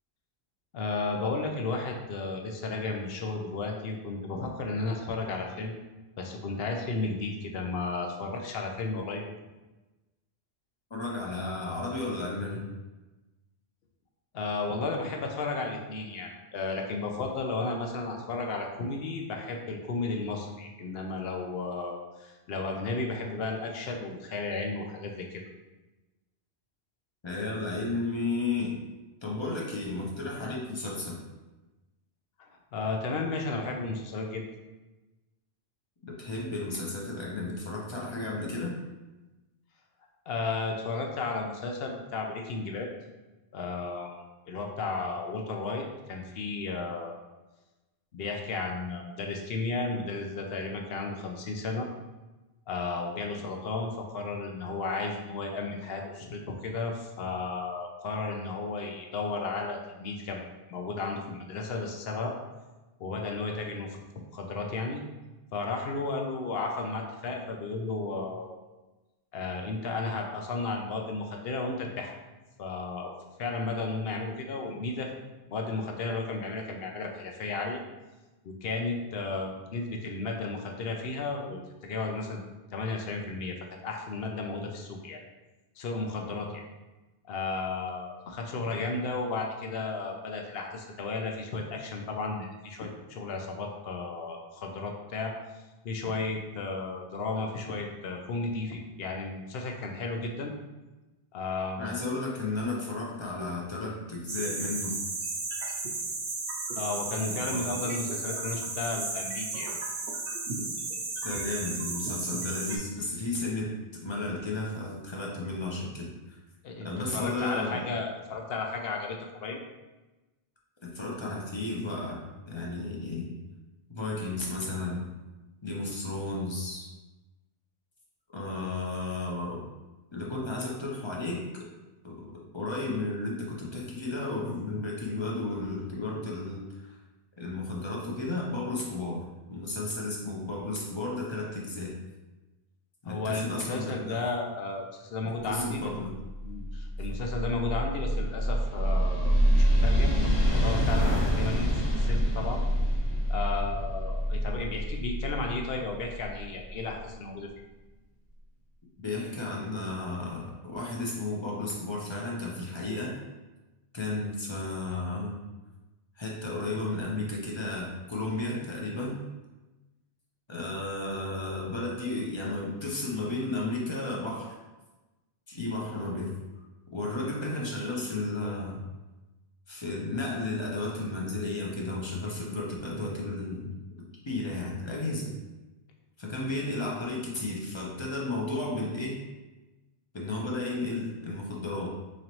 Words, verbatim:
أه بقول لك الواحد أه لسه راجع من الشغل دلوقتي، وكنت بفكر إن أنا أتفرج على فيلم. بس كنت عايز فيلم جديد كده، ما اتفرجتش على فيلم قريب. اتفرج على عربي ولا اجنبي؟ أه والله أنا بحب أتفرج على الاتنين يعني، أه لكن بفضل لو أنا مثلا أتفرج على كوميدي، بحب الكوميدي المصري. إنما لو أه لو أجنبي بحب بقى الأكشن والخيال العلمي وحاجات زي كده. خيال علمي. طب بقول لك ايه، مقترح عليك مسلسل. أه تمام ماشي، أنا بحب المسلسلات جدا. بتحب المسلسلات الاجنبي؟ اتفرجت على حاجه قبل كده؟ أه اتفرجت على مسلسل بتاع بريكنج باد، أه اللي هو بتاع والتر وايت. كان فيه بيحكي عن مدرس كيمياء. المدرس ده تقريبا كان عنده خمسين سنة، آه وجاله سرطان، فقرر إن هو عايز إن هو يأمن حياة أسرته كده. فقرر إن هو يدور على تلميذ كان موجود عنده في المدرسة بس سابها، وبدأ إن هو يتاجر مخ- في المخدرات يعني. فراح له قال له، عقد معاه اتفاق، فبيقول له آه آه أنت أنا هبقى أصنع المواد المخدرة وأنت تبيعها. ف- ففعلا بدأوا إن هم يعملوا كده. والميزة في المواد المخدرة اللي هو كان بيعملها، كان بيعملها بحرفية عالية. وكانت آه، نسبة المادة المخدرة فيها بتتجاوز مثلا ثمانية وتسعين في المية، فكانت أحسن مادة موجودة في السوق يعني، سوق المخدرات يعني. آه فخد شهرة جامدة. وبعد كده بدأت الأحداث تتوالى في شوية أكشن طبعا، لأن في شوية شغل عصابات آه مخدرات بتاع، في شوية آه دراما، في شوية آه كوميدي، في يعني المسلسل كان حلو جدا. انا آم، عايز اقول لك ان انا اتفرجت على ثلاث اجزاء منه. آه وكان فعلا من أفضل المسلسلات اللي أنا شفتها الأمريكي يعني. ده جامد، المسلسل ده لذيذ بس فيه سنه ملل كده فاتخنقت منه عشان كده. أنت بس هو اتفرجت على ده. حاجة اتفرجت على حاجة عجبتك قريب؟ اتفرجت على كتير بقى يعني، فايكنجز مثلا، جيم اوف ثرونز. آه اللي كنت عايز اقترحه عليك قريب من اللي انت كنت بتحكي فيه ده، من بريكنج باد وتجارة ال- المخدرات وكده، بابلو سكوبار. مسلسل اسمه بابلو سكوبار، ده تلات أجزاء. هو متاخد أصلا المسلسل من ده آه، المسلسل ده من موجود قصة عندي بس. بابلو. المسلسل ده موجود عندي بس للأسف آه، مش مترجم. بدور فعلا على ترجمة للمس- للصيني طبعا. آه، طب إيه بيحكي بيتكلم عن إيه طيب، أو بيحكي عن إيه يعني، إيه الأحداث اللي موجودة فيه؟ بيحكي عن آه، واحد اسمه بابلو سكوبار، فعلا كان في الحقيقة. كان في حتة قريبة من أمريكا كده، كولومبيا تقريبا. آه، بلد دي يعني بتفصل ما بين أمريكا بحر، في بحر ما بينهم. والراجل ده كان شغال في ال- في نقل الأدوات المنزلية وكده، وشغال في تجارة الأدوات ال- الكبيرة يعني الأجهزة. فكان بينقل عن طريق كتير، فابتدى الموضوع بالإيه؟ بإن هو بدأ ينقل المخدرات.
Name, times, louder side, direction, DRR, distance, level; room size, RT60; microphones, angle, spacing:
voice 1, 0.7-5.8 6.2-9.2 14.3-25.4 32.4-34.4 40.3-42.9 43.5-44.2 44.5-45.8 46.1-47.1 48.1-51.9 52.7-62.3 63.0-65.0 65.5-68.6 69.3-72.1 72.6-73.1 73.4-75.1 75.5-77.8 78.4-82.4 82.7-83.6 83.8-85.2 85.8-86.6 87.3-95.3 95.8-100.5 101.3-102.0 106.7-109.7 116.6-119.6 143.0-145.9 146.4-150.2 150.5-152.6 153.3-157.5, left 3 dB, 70° left, 2 dB, 0.8 m, -33 dB
voice 2, 10.9-12.7 27.2-28.8 29.2-31.2 36.1-38.8 101.8-104.9 107.2-107.6 111.2-116.4 116.8-117.8 120.8-123.3 123.9-125.1 125.6-126.9 128.3-129.6 130.1-131.7 132.0-137.0 137.4-142.0 143.0-144.2 145.2-146.1 159.0-163.2 163.9-165.4 166.2-169.2 170.5-174.6 175.5-176.3 176.9-178.8 179.7-183.7 184.3-185.3 186.2-189.2 190.1-191.9, left 2 dB, 30° left, -3 dB, 0.6 m, -33 dB
sound 1, 104.3-112.8, right 3 dB, 60° right, 0.8 m, -34 dB
sound 2, 146.1-156.9, equal, 90° left, 1.1 m, -26 dB
3.8 x 3.1 x 3.0 m, 1.1 s
omnidirectional pair, 1.1 m